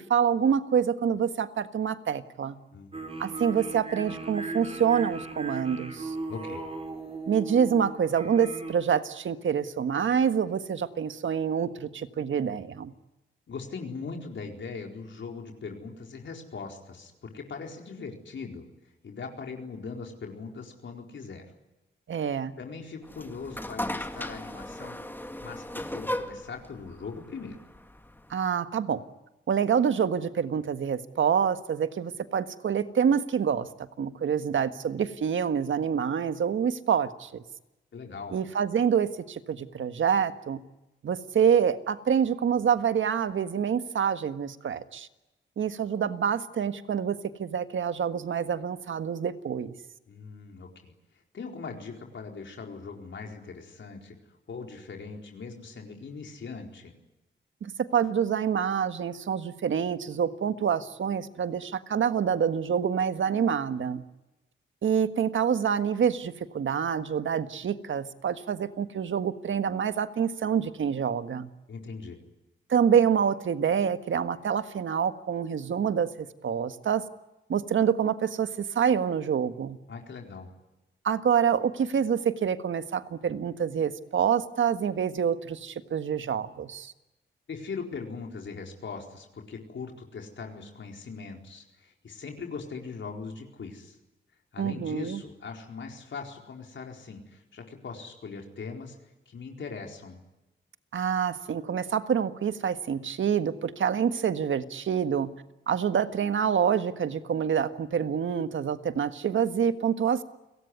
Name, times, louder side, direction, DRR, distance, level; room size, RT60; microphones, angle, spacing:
voice 1, 0.0-2.6 3.2-6.1 7.3-12.9 22.1-22.6 28.3-29.0 29.5-37.4 38.3-40.6 41.0-45.1 45.6-49.7 57.6-64.0 64.8-71.5 72.7-77.0 77.5-79.8 81.0-86.9 94.6-95.2 100.9-105.3 105.7-110.2, right 7 dB, 70° right, 10 dB, 1.6 m, -27 dB
sound 1, 2.9-8.7, right 3 dB, 30° right, 5.5 m, -37 dB
voice 2, 6.3-6.6 13.5-18.7 19.0-21.5 22.6-25.0 25.4-27.6 37.9-38.4 50.1-50.9 51.3-54.2 54.5-56.9 71.7-72.2 79.9-80.5 87.5-94.0 94.5-99.0 99.3-100.2, left 4 dB, 70° left, 2 dB, 4.4 m, -40 dB
sound 2, 23.0-28.3, left 1 dB, 10° left, 2.1 m, -36 dB
30.0 x 18.0 x 9.7 m, 0.97 s
cardioid pair, 60°, 20 cm